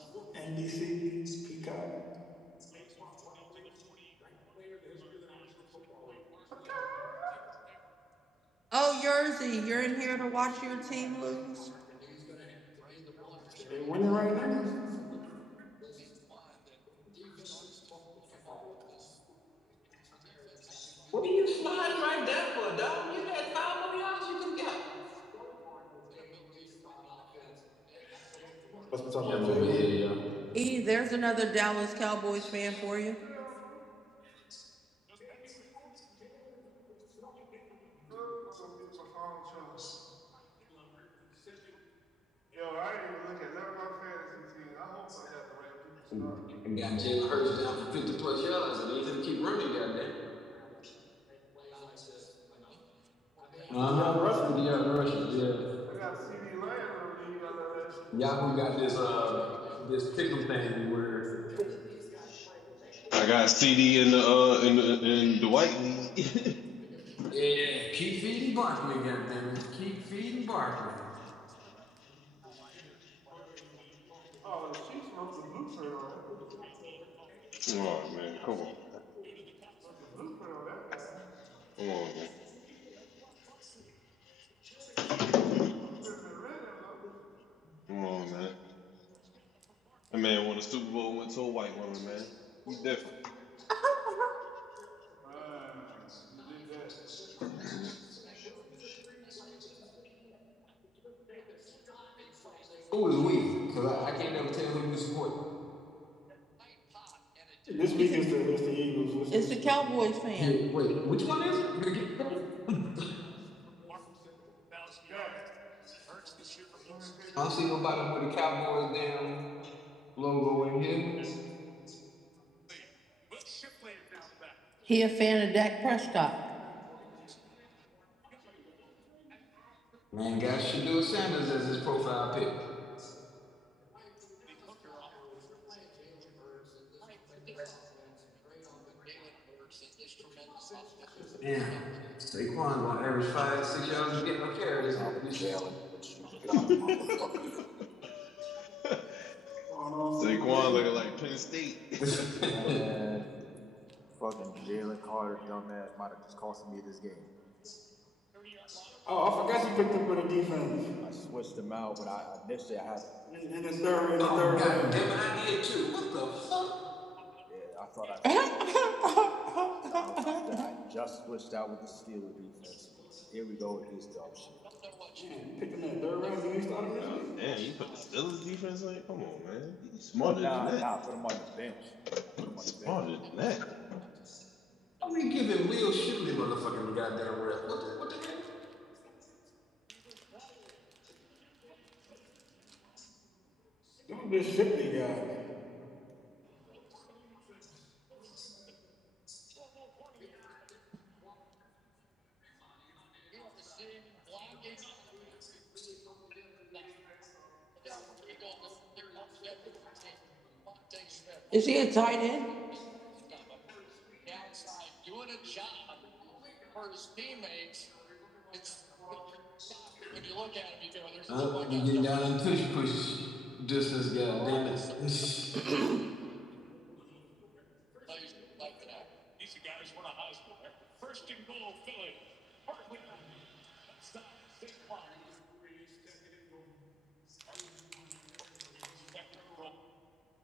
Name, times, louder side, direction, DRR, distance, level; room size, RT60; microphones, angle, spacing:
voice 1, 0.1-1.9 2.7-3.7 4.6-5.4 5.9-6.2 9.8-9.9 11.0-11.4 11.9-12.6 12.9-14.7 15.1-15.2 15.8-15.9 17.2-17.5 17.9-18.0 18.5-18.8 20.4-20.8 25.3-27.5 27.9-29.9 32.7-32.8 35.2-35.6 36.3-36.6 37.2-37.6 38.1-38.2 39.8-39.9 40.7-40.8 41.5-41.6 47.0-47.1 48.2-48.3 50.5-50.7 51.3-52.2 52.5-52.7 53.4-54.6 55.4-55.5 59.8-59.9 61.4-63.1 70.3-70.4 72.4-72.9 73.3-74.2 76.5-77.0 77.3-77.4 79.1-79.3 82.5-83.0 84.8-84.9 91.5-91.6 92.4-92.8 94.8-94.9 95.4-95.5 96.4-96.6 97.2-97.3 98.2-98.5 101.3-102.9 104.3-104.4 107.7-109.8 113.8-113.9 126.9-127.0 133.9-134.1 134.4-134.5 134.8-136.6 137.3-137.6 137.9-138.1 138.5-138.8 140.5-140.8 141.1-141.6 142.0-142.1 149.7-150.8 158.9-160.9 163.3-165.0 173.0-173.1 175.1-177.3 179.2-179.3 182.9-183.0 186.4-186.5 194.1-195.4 197.1-197.6 201.2-201.3 203.7-203.8 205.1-205.2 205.7-205.9 206.4-206.5 207.8-208.0 208.4-208.6 209.0-209.1 210.0-210.1 211.1-211.2 213.7-213.8 214.2-214.5 215.4-215.5 216.3-216.8 217.3-217.4 217.9-218.0 218.5-218.8 226.9-227.0 228.4-228.5 235.1-235.2 235.6-235.8 236.1-236.2 236.5-236.6 237.6-237.7 239.5-239.7, left 2 dB, 35° left, 1 dB, 2.5 m, -36 dB
voice 2, 6.5-7.4 10.7-11.1 13.8-14.1 15.0-15.4 17.5-17.6 32.9-33.8 34.2-34.4 38.1-39.9 42.5-46.6 55.9-58.2 74.4-76.6 79.8-81.6 85.8-87.0 95.2-97.1 115.1-115.4 116.8-117.8 119.5-119.7 124.1-124.3 126.6-127.4 128.5-128.8 129.1-129.8 130.1-130.3 157.0-157.1 158.9-159.0 192.1-192.2 192.8-193.0 198.1-198.7 206.7-207.6 208.0-208.2 208.5-208.7 213.6-213.9 216.0-216.4 219.0-219.8, right 4 dB, 75° right, -2 dB, 2.6 m, -45 dB
voice 3, 8.7-11.7 12.8-12.9 13.2-13.9 16.0-16.6 17.5-17.6 26.3-26.4 28.4-28.5 30.5-33.2 51.7-51.8 53.6-53.7 61.6-61.7 67.0-67.2 72.4-72.7 73.4-73.5 76.6-77.3 79.2-79.3 79.6-79.7 83.2-83.3 93.7-94.4 106.6-107.4 108.0-108.2 109.3-110.5 112.2-112.3 113.9-114.0 114.7-115.3 116.1-117.1 122.7-122.9 123.3-124.5 124.9-126.3 134.8-135.2 137.1-137.2 137.5-137.7 139.1-140.8 141.7-141.8 144.1-144.2 158.4-158.9 168.2-170.7 174.8-175.5 177.8-178.0 186.3-186.5 190.1-190.5 199.6-200.1 203.3-204.0 204.3-204.9 206.7-206.8 207.8-208.5 209.2-209.5 210.0-210.1 210.7-212.5 213.3-213.4 214.3-215.9 216.7-217.9 218.6-218.8 219.7-222.3 224.3-224.9 225.5-226.2 228.1-228.3 228.6-229.0 229.4-230.7 231.0-232.1 232.7-235.1 237.5-237.6 239.1-239.2 239.6-239.7, right 3 dB, 25° right, 5 dB, 0.8 m, -35 dB
voice 4, 20.7-24.8 28.0-28.3 29.2-30.2 32.3-32.8 34.5-34.6 39.8-39.9 45.1-45.2 46.1-46.3 46.6-50.1 52.0-52.1 53.7-54.2 54.5-55.7 58.1-59.5 59.8-61.2 67.3-71.0 84.6-84.7 92.2-92.3 92.7-92.8 96.1-96.2 97.1-97.2 97.7-97.9 102.9-105.4 110.4-112.4 112.7-113.2 115.9-116.0 116.8-116.9 117.2-119.5 120.2-121.4 121.9-122.0 130.1-132.5 133.0-133.1 139.1-139.2 141.2-141.8 142.2-145.5 148.0-148.1 148.4-148.5 152.0-152.8 157.6-157.7 158.7-158.8 163.7-163.8 164.2-166.7 172.6-172.8 173.1-173.2 177.6-177.7 184.3-184.4 185.0-188.5 193.0-193.1 198.4-198.5 199.3-199.4 200.4-200.6 214.7-214.8 219.6-220.2 221.3-223.2 223.6-225.5, left 2 dB, 55° left, 0 dB, 1.5 m, -32 dB
voice 5, 62.2-62.5 62.9-66.6 67.2-67.3 69.6-69.7 71.2-71.3 71.6-71.7 72.5-73.2 77.5-79.0 81.8-82.3 82.9-83.0 84.3-84.5 85.0-85.8 87.9-88.5 90.1-92.3 92.7-93.0 97.4-98.0 98.3-98.5 146.5-147.2 148.0-149.8 150.2-152.7 177.0-180.8 181.3-181.4 182.1-184.0, left 10 dB, 85° left, 12 dB, 0.4 m, -31 dB
voice 6, 144.7-146.9 147.2-147.6 152.5-153.6 153.9-157.3 161.0-163.0 167.5-168.3 169.6-175.0 180.4-181.9 182.4-183.0, left 1 dB, 5° left, 7 dB, 0.8 m, -41 dB
26.0 x 10.5 x 2.7 m, 2.8 s
cardioid pair, 125°, 0 cm